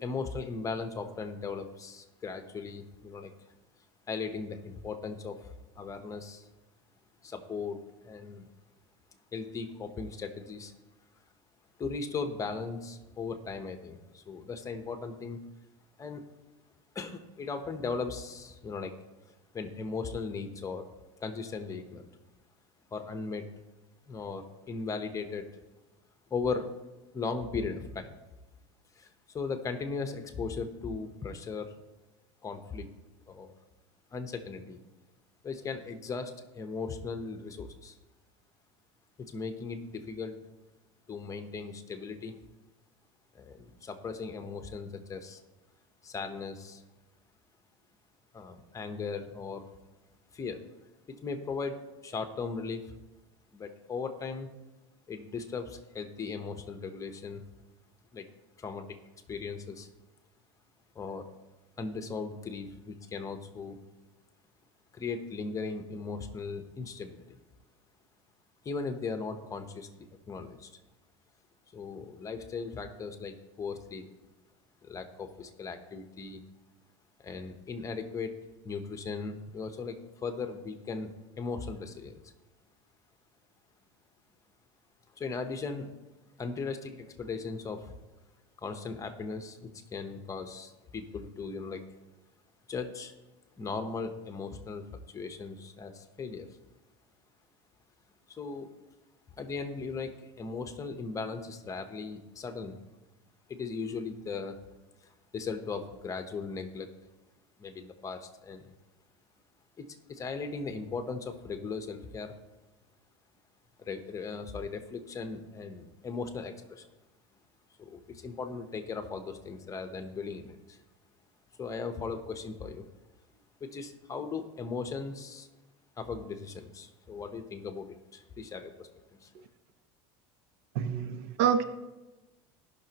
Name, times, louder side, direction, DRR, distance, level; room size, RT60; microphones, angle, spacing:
voice 1, 0.0-3.3 4.1-6.4 7.2-8.5 9.3-10.7 11.8-15.4 16.0-16.2 16.9-18.9 19.5-20.9 21.2-22.0 22.9-23.5 24.1-25.5 26.3-26.7 27.1-28.1 29.0-31.7 32.4-32.9 33.3-33.5 34.1-34.8 35.4-37.9 39.2-40.3 41.1-42.3 43.3-45.4 46.0-46.8 48.3-49.7 50.3-50.6 51.2-52.9 53.5-54.5 55.1-57.4 58.1-58.3 58.6-59.0 59.3-59.9 60.9-61.3 61.8-63.8 64.9-67.4 68.6-69.9 70.3-70.7 71.7-74.1 74.8-76.4 77.2-78.4 78.6-82.2 85.2-85.9 86.4-87.9 88.6-91.8 92.7-93.1 93.6-96.5 98.3-98.7 99.4-102.8 103.5-104.6 105.3-106.9 107.6-108.7 109.8-112.4 113.8-116.9 117.8-120.8 121.6-122.9 123.6-125.5 126.0-129.3, left 4 dB, 25° left, 7 dB, 1.0 m, -38 dB
voice 2, 130.7-131.6, right 8 dB, 80° right, 10 dB, 0.8 m, -27 dB
17.5 x 6.0 x 3.0 m, 1.1 s
supercardioid pair, 120°, 13 cm